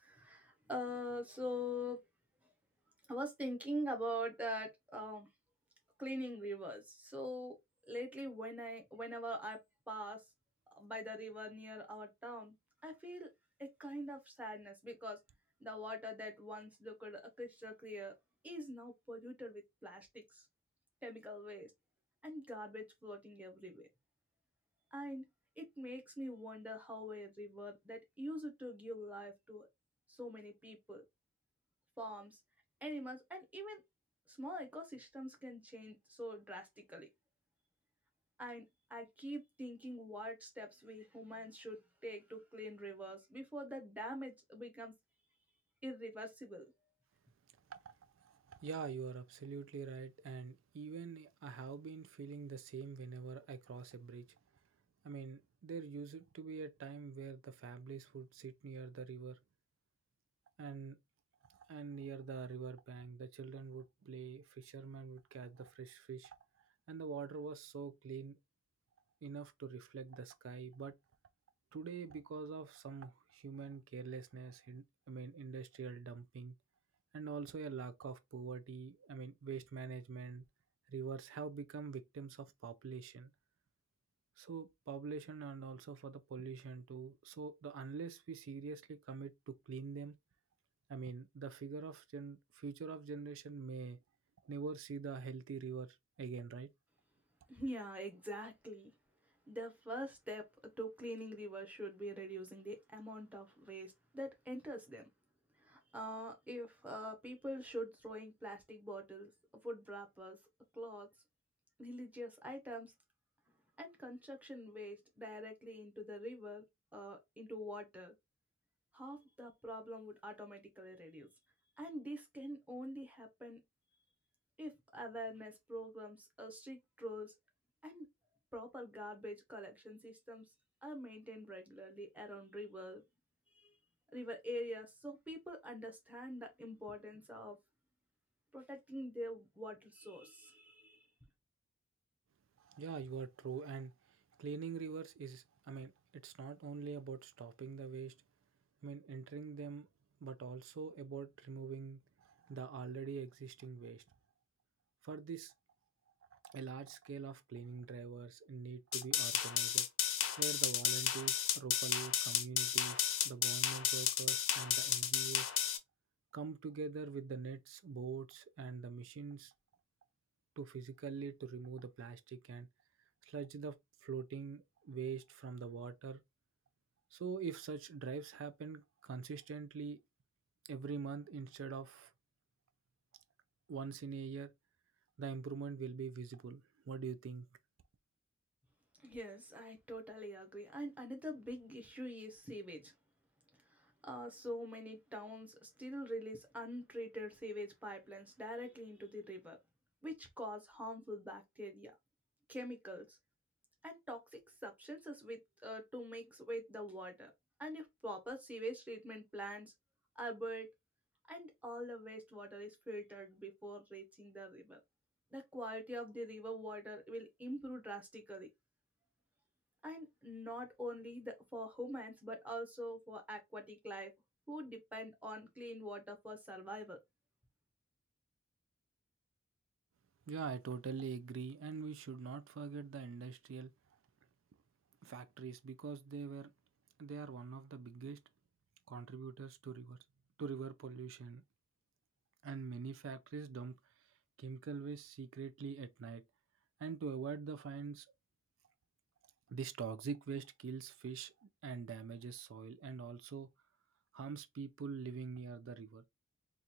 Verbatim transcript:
Uh, so I was thinking about that um, cleaning rivers. So lately, when I whenever I pass by the river near our town, I feel a kind of sadness because the water that once looked crystal clear is now polluted with plastics, chemical waste, and garbage floating everywhere. And it makes me wonder how a river that used to give life to so many people, farms, animals, and even small ecosystems can change so drastically. And I keep thinking what steps we humans should take to clean rivers before the damage becomes irreversible. Yeah, you are absolutely right. And even I have been feeling the same whenever I cross a bridge. I mean, there used to be a time where the families would sit near the river and and near the river bank. The children would play, fishermen would catch the fresh fish, and the water was so clean enough to reflect the sky. But today, because of some human carelessness, in, I mean, industrial dumping, and also a lack of poverty, I mean, waste management, rivers have become victims of population. So, population and also for the pollution too. So, the unless we seriously commit to clean them, I mean, the figure of gen- future of generation may never see the healthy river again, right? Yeah, exactly. The first step to cleaning rivers should be reducing the amount of waste that enters them. Uh, if uh, people should throwing plastic bottles, food wrappers, cloths, religious items, and construction waste directly into the river, uh, into water, half the problem would automatically reduce. And this can only happen if awareness programs, uh, strict rules, and proper garbage collection systems are maintained regularly around river river areas so people understand the importance of protecting their water source. Yeah, you are true. And cleaning rivers is, I mean, it's not only about stopping the waste, I mean, entering them, but also about removing the already existing waste. For this, a large scale of cleaning drivers need to be organized where the volunteers, local communities, the government workers, and the N G Os come together with the nets, boats, and the machines to physically to remove the plastic and sludge the floating waste from the water. So if such drives happen consistently every month instead of once in a year, the improvement will be visible. What do you think? Yes, I totally agree. And another big issue is sewage. Uh, so many towns still release untreated sewage pipelines directly into the river, which cause harmful bacteria, chemicals, and toxic substances with uh, to mix with the water. And if proper sewage treatment plants are built and all the wastewater is filtered before reaching the river, the quality of the river water will improve drastically. And not only the, for humans but also for aquatic life who depend on clean water for survival. Yeah, I totally agree. And we should not forget the industrial factories because they were they are one of the biggest contributors to rivers to river pollution, and many factories dump chemical waste secretly at night, and to avoid the fines, this toxic waste kills fish and damages soil and also harms people living near the river.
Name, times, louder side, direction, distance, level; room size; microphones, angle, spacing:
voice 1, 0.2-2.0 3.1-5.3 6.0-7.6 7.9-9.6 9.9-10.2 10.8-12.5 12.8-13.3 13.6-15.2 15.6-18.1 18.4-20.4 21.0-21.7 22.2-23.9 24.9-25.3 25.6-29.7 30.1-31.0 32.0-32.4 32.8-33.8 34.3-37.1 38.4-44.9 45.8-46.7 97.5-98.9 99.5-100.4 100.8-105.0 105.6-109.3 109.6-110.4 110.7-111.1 111.8-112.9 113.8-116.6 116.9-118.1 118.9-121.3 121.8-123.6 124.6-127.3 127.8-128.1 128.5-130.5 130.8-133.0 133.6-133.7 134.1-137.6 138.5-141.0 189.0-192.9 193.7-199.6 200.0-201.9 202.5-203.2 203.8-207.3 207.6-209.7 210.2-210.7 211.3-214.8 215.3-218.5 219.8-224.1 224.5-227.0, equal, 10° right, 0.8 m, -45 dB
voice 2, 47.7-54.3 55.0-59.4 60.6-61.0 61.5-66.4 66.9-68.4 69.2-71.0 71.7-76.6 77.1-80.4 80.9-83.3 84.4-90.1 90.9-94.0 94.4-95.9 96.2-96.7 142.6-148.1 148.8-149.9 150.2-154.0 155.0-155.5 156.3-159.9 160.4-165.5 166.3-169.5 170.6-172.7 173.2-176.2 177.1-180.0 180.6-182.1 183.7-184.5 185.2-187.5 230.3-233.7 235.0-236.5 237.0-238.2 238.9-240.0 240.4-241.4 242.4-243.8 244.4-246.2 246.8-248.1 249.5-253.5 254.1-256.1, right 5 dB, 75° right, 0.4 m, -45 dB
sound 1, 158.9-165.8, left 9 dB, 85° left, 0.6 m, -33 dB
3.9 x 2.3 x 2.8 m
head